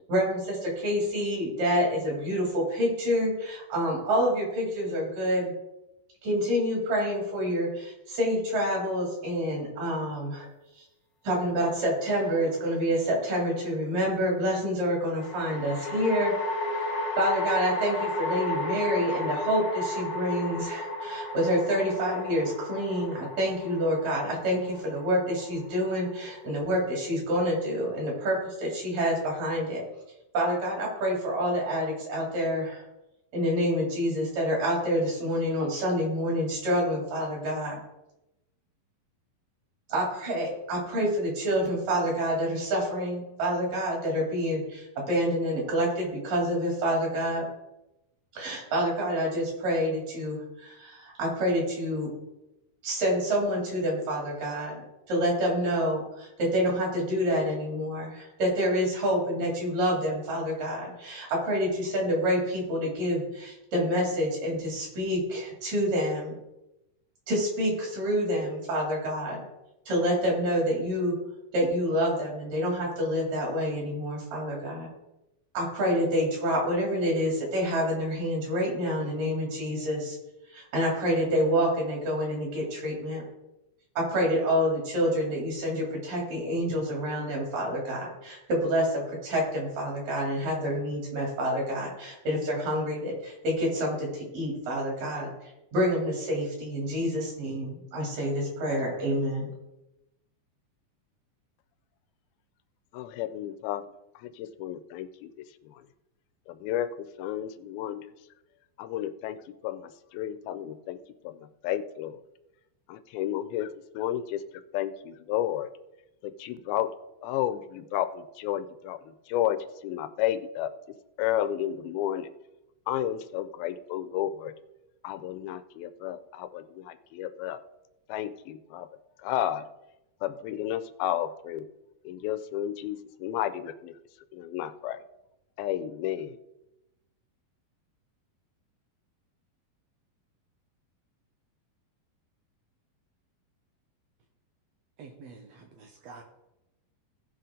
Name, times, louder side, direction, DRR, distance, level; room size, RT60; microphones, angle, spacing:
voice 1, 0.1-5.5 6.2-10.5 11.2-16.3 17.2-29.8 30.3-32.8 33.3-37.8 39.9-47.5 48.3-52.1 52.8-54.7 55.1-66.3 67.3-69.4 69.9-71.2 71.5-74.9 75.5-80.2 80.5-83.2 84.0-95.3 95.7-99.5, equal, 65° right, -2 dB, 4.8 m, -27 dB
sound 1, 12.1-12.8 15.2-26.5, left 1 dB, 55° left, 1.8 m, -34 dB
voice 2, 102.9-103.8 104.2-105.9 106.5-108.1 108.8-111.0 111.2-112.2 112.9-114.4 114.7-115.7 116.2-116.9 117.2-120.7 121.2-122.3 122.9-124.5 125.0-127.6 128.1-128.9 129.2-129.7 130.2-131.7 132.0-133.9 134.3-135.0 135.6-136.4, left 12 dB, 90° left, 13 dB, 2.5 m, -32 dB
voice 3, 145.0-146.2, right 4 dB, 85° right, 3 dB, 1.4 m, -47 dB
17.0 x 5.7 x 3.9 m, 0.94 s
omnidirectional pair, 4.2 m